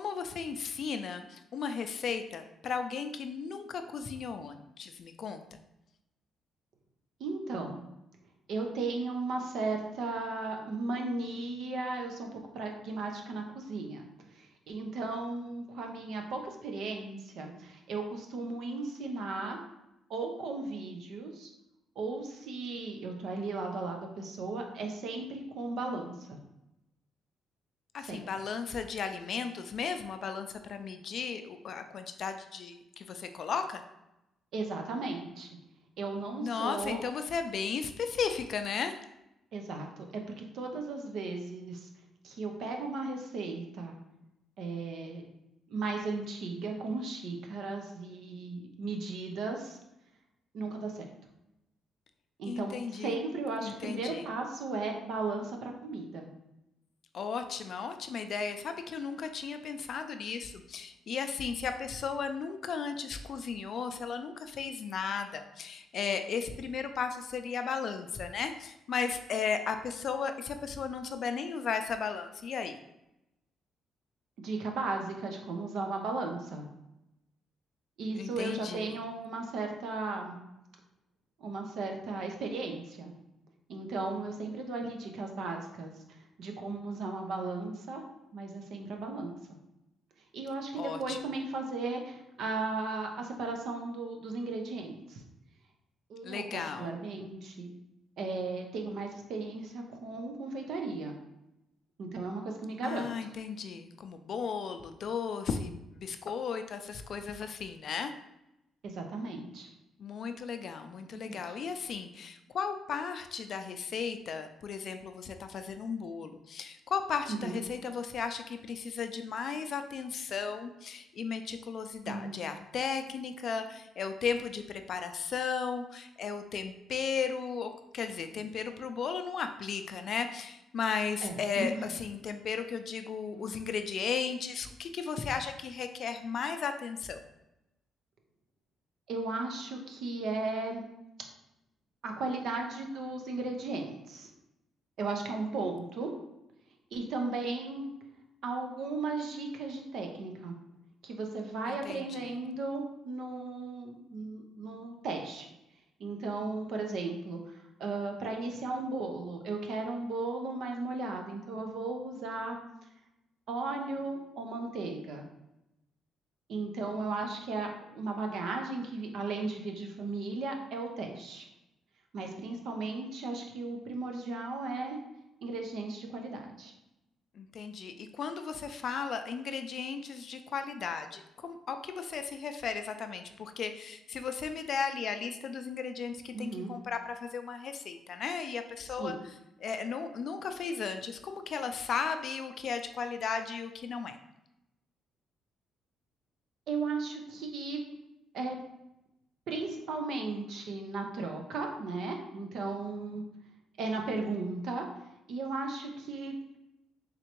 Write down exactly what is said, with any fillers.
Como você ensina uma receita para alguém que nunca cozinhou antes? Me conta. Então, eu tenho uma certa mania, eu sou um pouco pragmática na cozinha. Então, com a minha pouca experiência, eu costumo ensinar ou com vídeos, ou se eu tô ali lado a lado da pessoa, é sempre com balança, Assim, sempre. balança de alimentos mesmo? A balança para medir o- a quantidade de que você coloca? Exatamente. Eu não Nossa, sou então você é bem específica, né? exato, é porque todas as vezes que eu pego uma receita eh, mais antiga, com xícaras e medidas, nunca dá certo. Então, Entendi, sempre eu acho que o primeiro entendi. passo é balança para comida. Ótima, ótima ideia. Sabe que eu nunca tinha pensado nisso. E assim, se a pessoa nunca antes cozinhou, se ela nunca fez nada, é, esse primeiro passo seria a balança, né? Mas é, a pessoa, e se a pessoa não souber nem usar essa balança, e aí? Dica básica de como usar uma balança. Isso eu já Entendi. tenho uma certa, uma certa experiência. Então, eu sempre dou ali dicas básicas de como usar uma balança, mas é sempre a balança. E eu acho que depois Ótimo. também fazer a, a separação do- dos ingredientes. Eu, Legal. particularmente, eh, tenho mais experiência com confeitaria. Então, é uma coisa que eu me Ah, garanto. entendi. Como bolo, doce, biscoito, essas coisas assim, né? Exatamente. Muito legal, muito legal. E assim, qual parte da receita, por exemplo, você está fazendo um bolo, qual parte da Uhum. receita você acha que precisa de mais atenção e meticulosidade? É a Hum. técnica? É o tempo de preparação? É o tempero? Quer dizer, tempero para o bolo não aplica, né? Mas, É. é, assim, tempero que eu digo, os ingredientes, o que que você acha que requer mais atenção? Eu acho que é a qualidade dos ingredientes. Eu acho que é um ponto. E também algumas dicas de técnica que você vai Entendi. aprendendo no, no teste. Então, por exemplo, para iniciar um bolo, eu quero um bolo mais molhado, então eu vou usar óleo ou manteiga. Então, eu acho que é uma bagagem que, além de vir de família, é o teste. Mas principalmente, acho que o primordial é ingredientes de qualidade. Entendi. E quando você fala ingredientes de qualidade, como- ao que você se refere exatamente? Porque se você me der ali a lista dos ingredientes que tem que Uhum. comprar para fazer uma receita, né? E a pessoa Sim. é, nu- nunca fez antes, como que ela sabe o que é de qualidade e o que não é? Eu acho que é principalmente na troca, né? Então, é na pergunta. E eu acho que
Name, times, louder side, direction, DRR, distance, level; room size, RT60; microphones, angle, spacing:
voice 1, 0.0-5.6 27.9-33.8 36.4-39.0 52.5-53.1 53.6-54.3 57.1-72.8 78.2-78.9 90.8-91.2 96.2-96.9 102.8-108.1 110.0-137.2 151.7-152.3 177.3-189.1 189.6-194.2, left 6 dB, 60° left, 8 dB, 0.4 m, -35 dB
voice 2, 7.2-7.8 8.5-14.0 14.3-19.6 20.1-21.5 22.0-26.4 28.1-28.2 34.5-35.5 36.0-37.0 39.5-41.9 42.2-43.9 44.6-45.2 45.7-49.8 50.5-51.1 52.4-56.3 74.4-76.7 78.0-80.4 81.4-83.1 83.7-88.0 88.3-89.4 90.3-95.2 96.1-97.7 98.2-101.1 102.0-103.1 108.8-109.7 111.1-111.6 117.3-117.6 122.0-122.5 131.2-131.8 133.3-133.4 139.1-140.8 142.0-144.3 145.0-146.1 146.9-147.9 148.4-150.5 151.0-155.5 156.0-162.6 163.5-165.3 166.5-171.5 172.1-175.0 175.4-176.7 186.3-186.7 189.0-189.1 196.7-197.8 198.3-198.6 199.5-203.2 203.8-204.9 205.3-206.4, right 3 dB, 75° right, 3 dB, 0.7 m, -36 dB
3.7 x 3.2 x 3.0 m, 0.89 s
cardioid pair, 90°, 0 cm